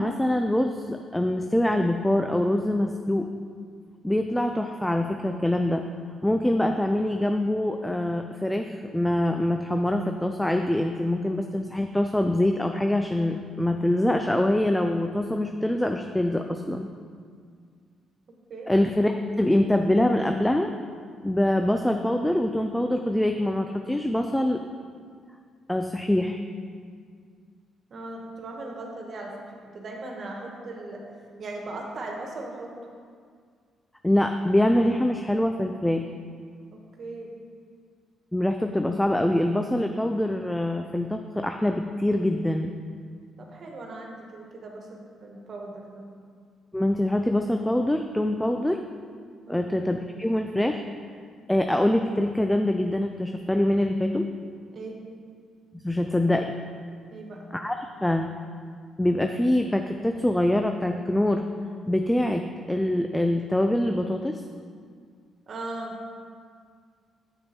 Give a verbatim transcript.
مثلا رز مستوي على البخار او رز مسلوق بيطلع تحفة على فكرة الكلام ده. ممكن بقى تعملي جنبه آه، فراخ ما متحمرة في الطاسة عادي، انت ممكن بس تمسحي الطاسة بزيت او حاجة عشان ما تلزقش، او هي لو طاسة مش بتلزق مش هتلزق اصلا. أوكي. الفراخ تبقي متبلاها من قبلها ببصل باودر وتوم باودر، خدي بالك ما ما تحطيش بصل آه، صحيح. اه أنا كنت بعمل الغلطة دي على فكرة، كنت دايما احط ال... يعني بقطع البصل واحطه. لا بيعمل ريحة مش حلوة في الفراخ، اوكي. ريحته بتبقى صعبة قوي. البصل الباودر آه، في الطبخ احلى بكتير جدا. طب حلو، انا عندي كده كده بصل الباودر ده. ما انت تحطي بصل باودر توم باودر آه، تتبلي بيهم الفراخ. آه، اقول لك تركه جامده جدا اكتشفتها اليومين اللي فاتوا، ايه؟ بس مش هتصدقي. ايه بقى؟ عارفه بيبقى فيه باكيتات صغيره بتاعت كنور بتاعت ال- التوابل البطاطس. اه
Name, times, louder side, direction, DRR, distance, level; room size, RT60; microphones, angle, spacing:
voice 1, 0.0-3.3 4.0-5.8 6.2-16.9 18.7-20.7 21.2-24.6 25.7-26.4 34.0-36.0 38.3-42.7 46.7-48.8 49.5-50.8 51.5-54.3 55.8-56.5 57.5-58.3 59.0-61.4 61.9-64.4, left 1 dB, 5° left, 5 dB, 0.4 m, -24 dB
voice 2, 27.9-29.3 29.7-31.0 31.4-32.7 36.7-37.3 43.4-46.0 49.5-49.6 54.7-55.0 57.1-57.4 65.5-66.0, right 2 dB, 50° right, 1 dB, 1.5 m, -38 dB
7.9 x 6.6 x 4.4 m, 2.1 s
cardioid pair, 90°, 0 cm